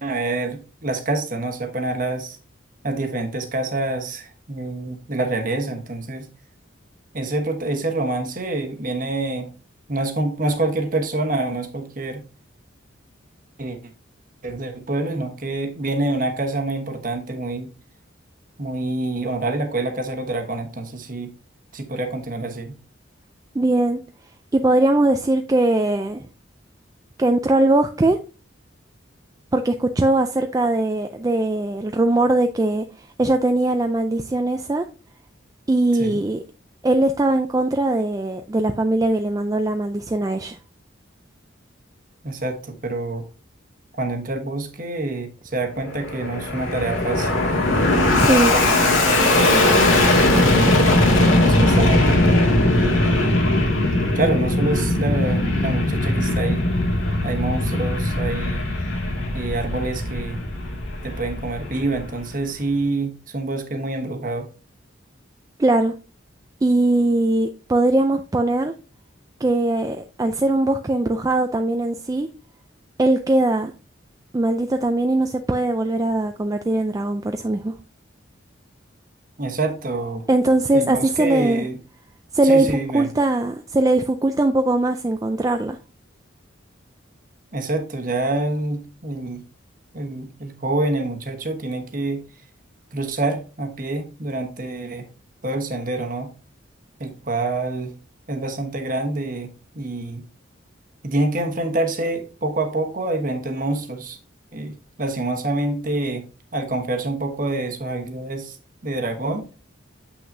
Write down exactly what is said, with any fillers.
a ver las castas, ¿no? Se van a ver las, las diferentes casas mm, de la realeza. Entonces, ese, prota- ese romance viene, no es, con- no es cualquier persona, no es cualquier eh, ser del pueblo, sino que viene de una casa muy importante, muy, muy honorable, la cual es la Casa de los Dragones. Entonces, sí, sí podría continuar así. Bien. Y podríamos decir que, que entró al bosque porque escuchó acerca de, del rumor de que ella tenía la maldición esa Sí. y él estaba en contra de, de la familia que le mandó la maldición a ella. Exacto, pero cuando entra al bosque eh, se da cuenta que no es una tarea fácil. Sí, Supuestamente, claro, no solo es la, la muchacha que está ahí, hay monstruos, hay eh, árboles que te pueden comer viva, entonces sí, es un bosque muy embrujado. claro. Y podríamos poner que al ser un bosque embrujado también en sí, él queda maldito también y no se puede volver a convertir en dragón por eso mismo. Exacto, Entonces el así se le, bosque, se le sí, sí, me- dificulta, se le dificulta un poco más encontrarla. exacto, ya el, el, el- el joven, el muchacho tiene que cruzar a pie durante todo el sendero, ¿no? El cual es bastante grande y, y tienen que enfrentarse poco a poco a diferentes monstruos. Eh, lastimosamente, al confiarse un poco de sus habilidades de dragón,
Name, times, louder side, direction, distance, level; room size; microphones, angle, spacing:
voice 1, 0.0-2.4 2.8-6.3 7.1-9.5 9.9-12.2 13.6-13.8 14.4-17.7 18.6-21.3 21.7-22.7 36.0-36.2 42.2-43.2 44.0-47.3 48.5-49.7 50.7-52.4 52.8-53.4 54.1-56.6 57.2-58.6 59.3-60.4 61.0-64.5 79.4-80.2 80.7-81.8 82.4-83.1 87.5-89.4 89.9-92.2 92.9-95.1 95.4-96.3 97.0-97.9 98.3-100.2 101.0-104.2 104.5-106.2 106.5-108.6 108.8-109.5, right 2 dB, 45° right, 1.1 m, -26 dB
voice 2, 23.6-24.0 24.5-26.2 27.2-28.2 29.5-34.9 35.7-36.4 36.8-40.6 48.1-48.5 65.6-65.9 66.6-68.7 69.4-72.3 73.0-73.7 74.3-77.7 80.3-81.7 82.3-85.8, right 2 dB, 15° right, 0.3 m, -20 dB
Fixed-wing aircraft airplane, 45.8-62.4, left 1 dB, 85° left, 2.0 m, -19 dB
8.0 x 5.8 x 2.6 m
head